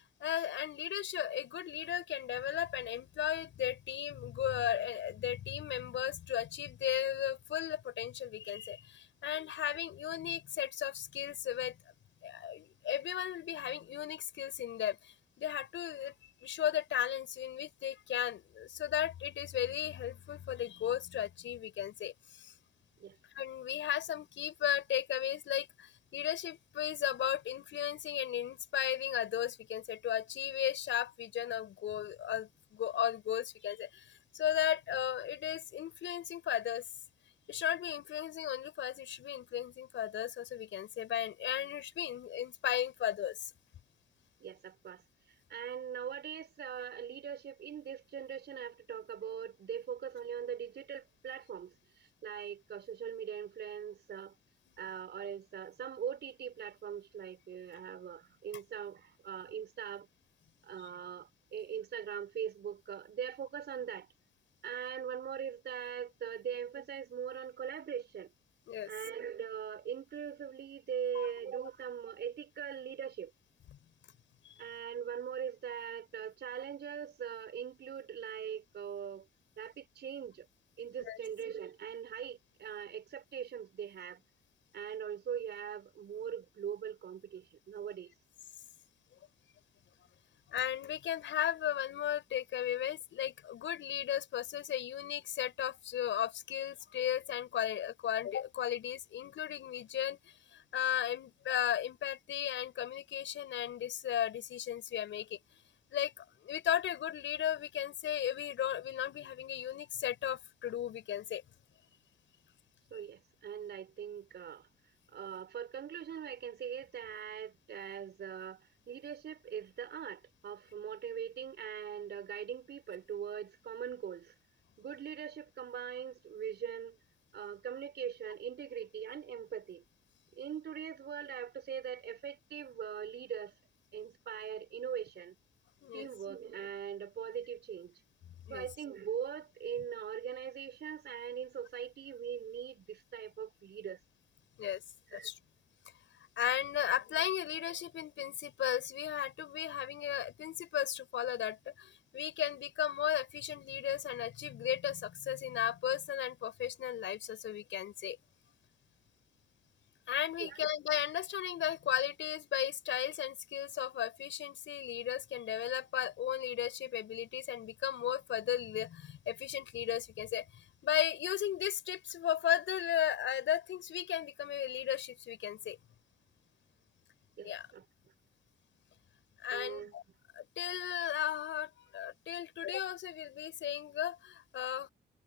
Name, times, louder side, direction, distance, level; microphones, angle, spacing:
voice 1, 0.2-11.8 12.2-16.1 16.4-22.5 23.3-36.9 37.5-43.5 68.7-68.9 71.1-71.3 74.4-74.5 81.1-81.2 90.5-105.4 105.9-111.4 135.8-136.1 138.5-138.6 144.6-144.8 145.1-145.4 146.1-158.2 160.1-175.8 177.4-177.7 179.4-180.0 180.3-184.9, left 10 dB, 70° left, 7.9 m, -35 dB
voice 2, 44.4-45.0 45.5-54.4 54.8-60.1 60.6-64.1 64.6-68.3 68.9-73.3 74.6-79.3 79.6-80.5 80.8-84.2 84.7-88.1 112.9-114.7 115.1-124.3 124.8-127.0 127.3-129.8 130.3-133.6 133.9-135.4 135.9-138.0 138.5-144.0 145.1-145.3 160.4-160.6 177.4-178.1 179.5-179.9, right 8 dB, 60° right, 5.5 m, -41 dB
cardioid pair, 90°, 20 cm